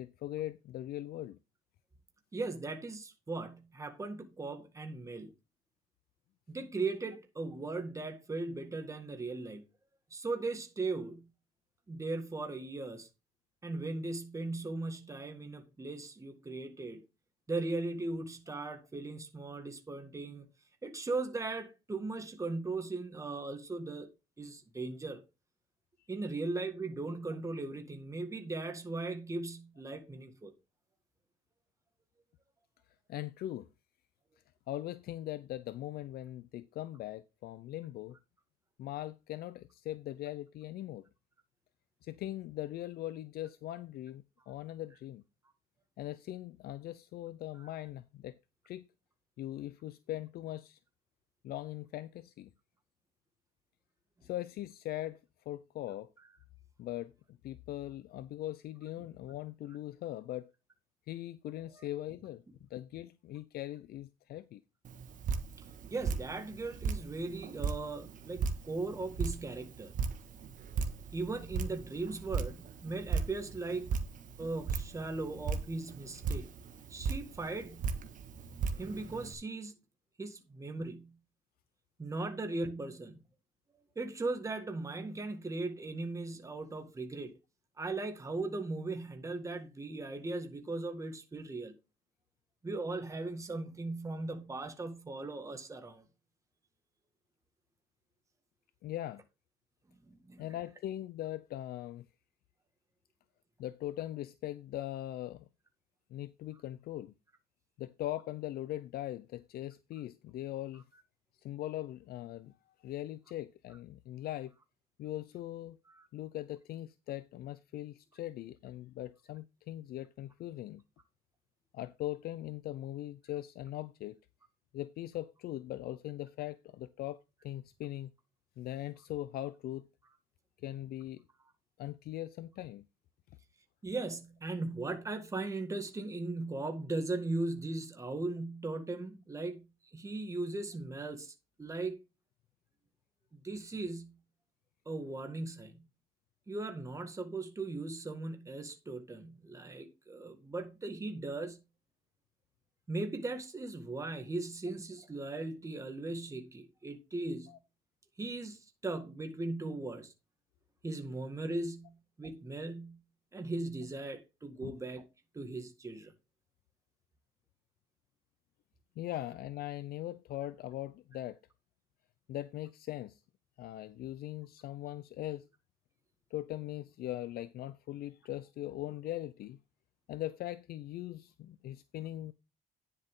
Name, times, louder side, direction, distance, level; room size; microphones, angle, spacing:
voice 1, 0.0-1.4 33.1-33.7 34.7-38.2 38.8-41.1 42.0-45.2 46.0-48.4 48.7-48.9 49.4-50.8 51.4-52.5 54.2-55.2 55.5-56.1 56.8-57.1 57.4-60.5 61.1-64.6 98.8-99.2 100.4-102.1 103.6-105.4 106.1-107.1 107.8-110.8 111.4-112.6 112.8-114.6 115.0-115.8 116.1-120.8 121.7-124.2 124.7-128.1 128.6-129.9 130.6-131.2 131.8-132.8 157.5-157.6 164.6-164.7 169.0-171.4 172.3-173.2 173.6-175.5 176.3-179.6 180.1-182.3, left 14 dB, 65° left, 0.6 m, -40 dB
voice 2, 2.3-5.3 6.5-9.6 10.1-11.3 11.9-13.1 13.6-17.0 17.5-20.5 20.8-24.1 24.4-25.2 26.1-30.5 61.7-61.9 65.9-69.9 71.1-74.0 74.4-76.5 76.9-77.9 78.8-79.7 80.2-81.2 82.0-83.2 84.0-87.4 87.8-91.7 92.6-96.1 100.1-100.5 115.9-116.1 133.8-142.0 143.3-144.2 144.9-145.9 146.5-151.6 152.9-157.6 158.2-160.1 160.8-163.0 163.3-165.0 165.3-166.1, right 3 dB, 20° right, 1.8 m, -38 dB
Drip, 64.8-79.3, right 5 dB, 50° right, 1.5 m, -38 dB
10.0 x 6.6 x 3.7 m
cardioid pair, 110°, 17 cm